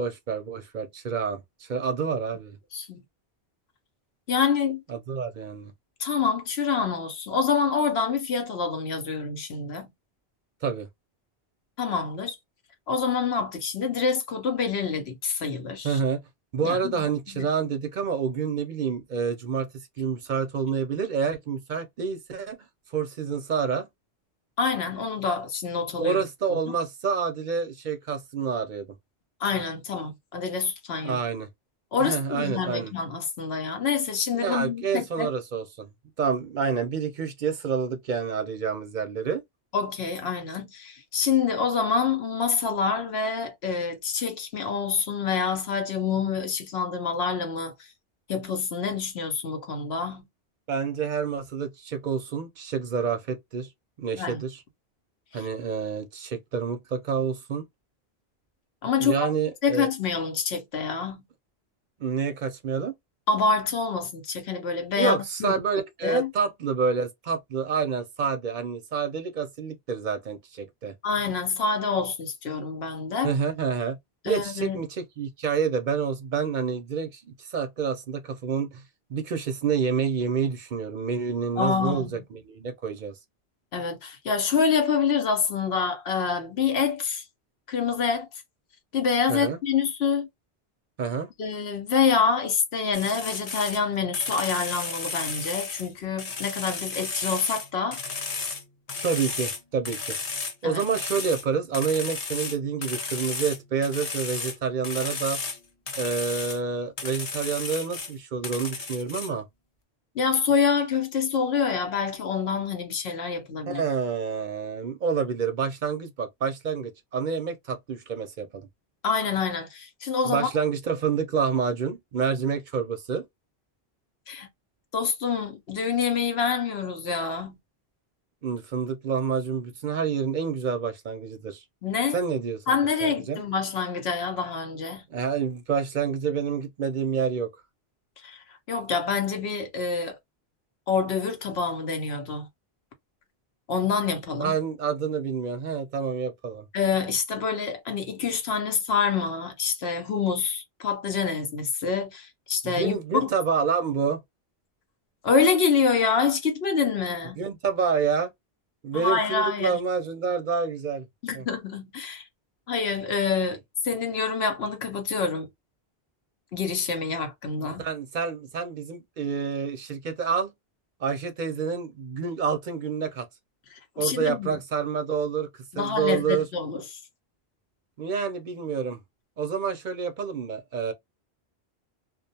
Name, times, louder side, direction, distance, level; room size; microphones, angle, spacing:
voice 1, 0.0-2.6 4.9-5.7 10.6-10.9 15.8-16.2 16.5-19.7 20.0-22.6 22.9-23.9 26.0-28.9 31.0-31.5 32.0-32.9 34.3-35.9 36.2-39.4 50.7-53.7 54.0-54.6 55.3-57.7 59.0-59.9 62.0-62.9 65.0-70.9 73.2-74.0 74.3-78.8 79.1-83.2 89.3-89.6 91.0-91.3 99.0-100.2 100.6-105.4 106.0-109.5 113.7-118.7 120.2-123.2 128.4-131.6 132.1-132.7 133.0-133.4 135.1-137.5 144.4-146.7 152.6-154.2 157.4-158.3 158.8-161.0 161.3-161.4 167.8-170.5 171.0-173.3 174.0-176.5 178.0-179.0 179.4-180.9, right 6 dB, 60° right, 0.6 m, -28 dB
voice 2, 4.3-4.8 6.0-9.9 11.8-12.4 12.9-16.0 16.6-17.0 17.3-17.5 24.6-26.2 26.7-26.8 29.4-31.2 31.9-35.3 39.7-47.7 48.3-50.3 54.1-54.4 55.3-55.4 58.8-59.3 59.6-61.2 63.3-65.6 66.0-66.3 71.0-73.3 74.2-74.8 81.6-82.2 83.7-87.2 87.7-88.3 88.9-90.3 91.4-98.0 100.6-100.8 110.1-113.8 119.0-120.5 124.3-124.5 124.9-127.6 131.8-132.2 132.7-135.1 138.2-140.2 140.9-142.5 143.7-144.6 146.7-153.3 155.2-157.4 158.9-159.8 161.2-162.2 162.7-163.6 163.8-165.5 166.5-167.8 173.7-174.6 175.7-176.8, left 5 dB, 90° left, 1.0 m, -26 dB
sound 1, 92.9-93.8 94.1-95.9 96.2-98.6 98.9-100.5 100.8-101.4 101.7-104.6 104.8-105.6 105.9-106.6 107.0-108.1 108.4-109.3, left 4 dB, 45° left, 0.6 m, -33 dB
2.4 x 2.1 x 2.6 m
omnidirectional pair, 1.0 m